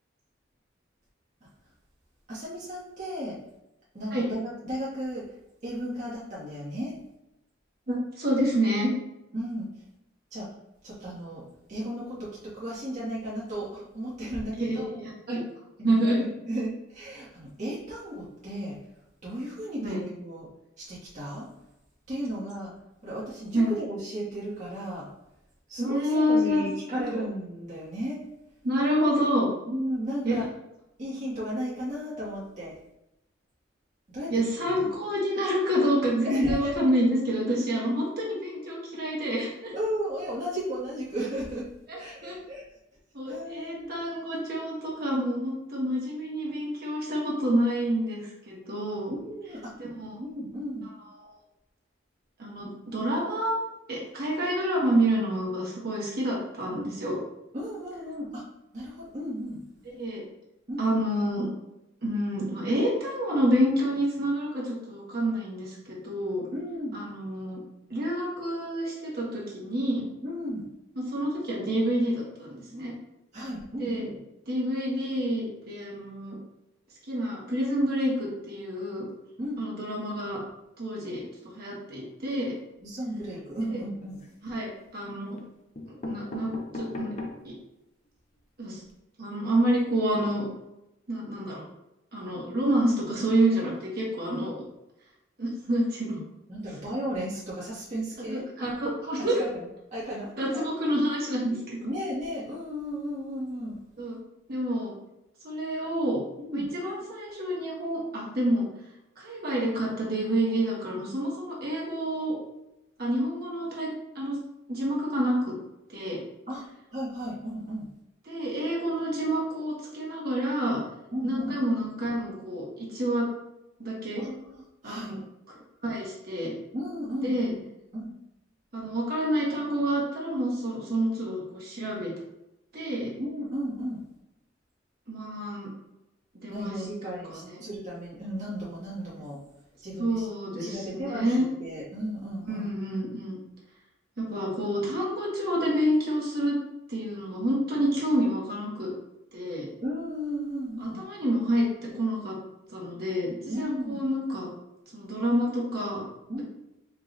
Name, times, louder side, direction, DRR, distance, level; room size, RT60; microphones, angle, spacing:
voice 1, 2.3-3.4 3.9-5.2 5.6-6.9 9.3-9.7 10.3-10.5 10.8-15.1 16.2-18.8 19.2-20.5 20.8-21.5 22.1-22.7 23.0-25.1 25.7-28.2 29.7-30.4 31.0-32.7 34.1-34.3 34.7-34.9 36.2-36.7 39.7-41.7 42.0-42.6 43.3-43.9 49.1-49.7 50.2-50.8 57.5-58.4 58.7-59.6 60.7-60.9 66.5-67.0 70.2-70.6 73.3-74.1 79.4-79.6 82.8-84.2 96.5-98.5 99.3-100.7 101.8-103.8 106.4-106.7 116.5-116.6 116.9-117.9 121.1-121.5 124.1-125.1 126.7-127.6 127.9-128.1 133.2-134.0 136.5-139.4 139.8-140.3 140.6-142.7 149.8-151.0 153.5-154.0 156.3-156.4, equal, 40° right, -8 dB, 1.1 m, -34 dB
voice 2, 7.9-8.9 14.6-15.4 15.8-16.2 19.8-20.0 23.5-23.7 25.8-26.7 27.1-27.2 28.6-29.5 30.2-30.4 34.3-39.7 41.9-42.3 43.1-49.1 49.8-50.1 52.4-53.6 53.9-57.2 60.0-60.2 60.8-61.5 62.0-66.5 66.9-67.6 67.9-70.1 71.0-72.9 73.8-74.1 74.5-76.4 77.1-79.0 79.6-80.4 80.8-82.5 83.7-83.8 84.4-85.4 85.9-87.1 87.4-87.5 88.6-88.8 89.2-90.5 91.1-91.6 92.1-94.5 95.4-96.2 98.3-99.4 100.4-101.8 104.0-104.2 104.5-104.9 105.4-106.2 106.5-108.7 109.2-112.3 113.0-113.9 114.1-114.4 114.7-115.5 115.9-116.2 118.3-120.8 121.2-123.3 123.8-124.2 124.8-125.2 125.8-126.5 127.2-127.5 128.7-132.1 132.7-133.1 135.1-135.7 136.4-136.7 137.3-137.6 140.0-141.5 142.5-143.4 144.2-146.5 146.9-148.9 149.3-149.7 150.8-151.6 151.9-152.4 152.7-154.5 154.9-156.0, equal, 55° right, -4 dB, 1.3 m, -28 dB
sound 1, 84.0-84.6 85.4-85.5 85.7-87.5 88.0-88.1 88.3-88.4 88.7-88.9, left 2 dB, 40° left, 0.6 m, -38 dB
4.6 x 2.3 x 3.9 m, 0.90 s
head